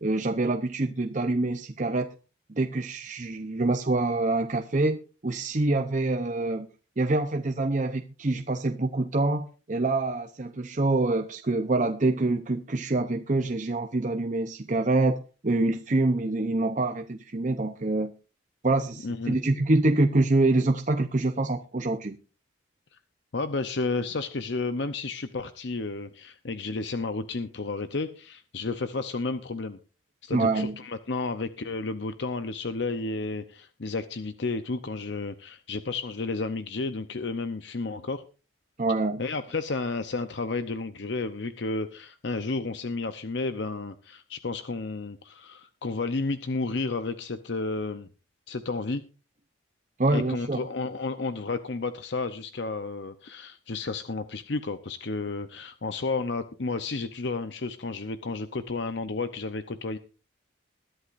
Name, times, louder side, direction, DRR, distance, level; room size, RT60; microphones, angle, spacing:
voice 1, 0.0-2.1 2.6-6.7 7.0-18.1 18.6-22.2 30.3-30.7 38.8-39.2 50.0-50.6, right 2 dB, 40° right, 5 dB, 0.7 m, -26 dB
voice 2, 19.0-19.4 22.9-23.0 23.3-29.8 30.2-38.2 39.2-48.1 48.5-49.0 50.1-60.0, left 3 dB, 60° left, 10 dB, 0.7 m, -32 dB
21.5 x 11.5 x 2.6 m, 0.34 s
head